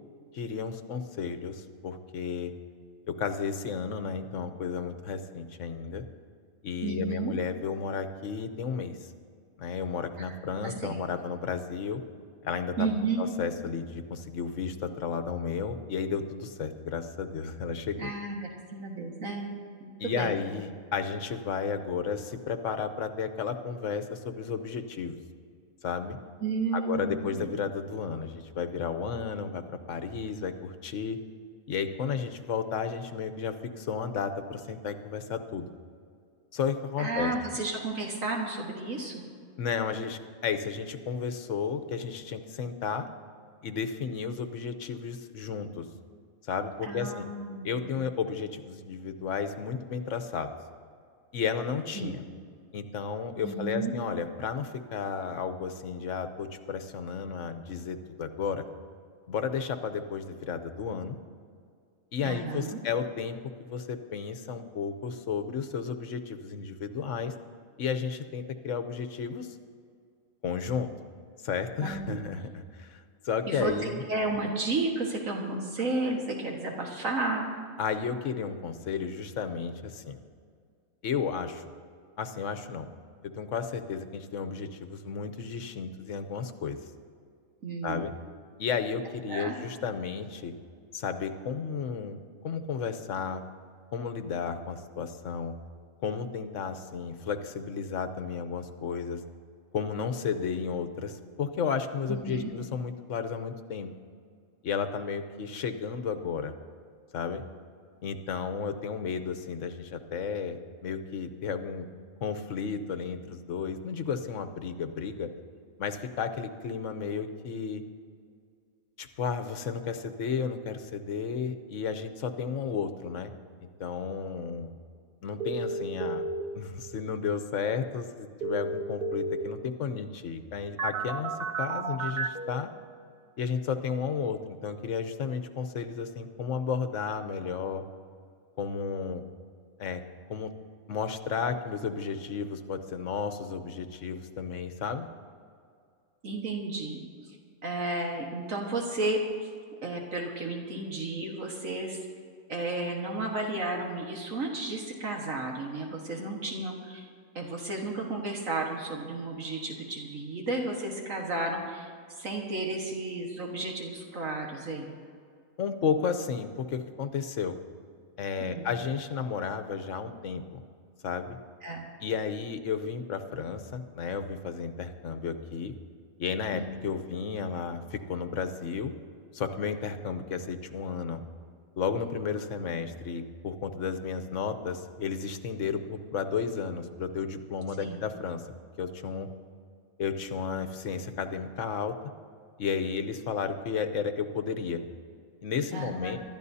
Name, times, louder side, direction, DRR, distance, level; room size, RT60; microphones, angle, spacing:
voice 1, 0.3-2.5 3.1-6.0 6.6-9.1 9.6-12.0 12.4-12.9 13.2-18.1 20.0-25.2 25.8-26.2 26.7-29.6 29.9-31.2 31.7-35.7 36.5-37.3 39.6-43.1 43.6-45.9 46.5-47.3 47.6-50.5 51.3-52.2 52.7-58.7 59.3-61.2 62.1-67.3 67.8-69.5 70.4-70.9 71.4-74.0 77.8-80.2 81.0-81.6 82.2-82.9 83.2-86.8 87.8-88.1 88.6-90.5 90.9-92.2 92.4-93.4 93.9-95.5 96.0-99.2 99.7-103.9 104.6-106.5 107.1-107.4 108.0-111.9 112.2-115.3 115.8-117.8 119.0-123.3 123.8-124.7 125.2-126.2 126.5-132.7 133.4-137.8 138.6-139.2 139.8-140.0 140.3-140.5 140.9-145.1 165.6-167.6 168.2-170.6 171.0-171.4 172.0-175.7 176.2-178.9 179.3-181.2 181.8-188.4 188.8-189.3 190.0-191.9 192.6-194.8 195.4-196.2, left 6 dB, 75° left, 9 dB, 1.1 m, -33 dB
voice 2, 6.8-7.3 10.2-11.0 12.8-13.2 18.0-19.5 19.8-20.4 26.4-27.5 37.0-39.3 46.9-48.0 51.9-52.2 53.4-53.9 62.2-62.8 71.8-72.2 73.5-73.7 74.1-77.5 87.6-88.0 89.3-89.6 102.1-102.5 146.2-147.0 147.6-149.5 149.8-152.0 152.5-157.1 157.4-164.9 168.4-168.7 171.6-171.9 176.5-176.7 187.8-188.0 195.7-196.2, right 2 dB, 80° right, 0 dB, 1.9 m, -33 dB
sound 1, 125.4-126.4 128.4-129.4 130.8-132.6, right 3 dB, 50° right, 1.0 m, -31 dB
24.5 x 12.5 x 2.7 m, 2.2 s
omnidirectional pair, 1.3 m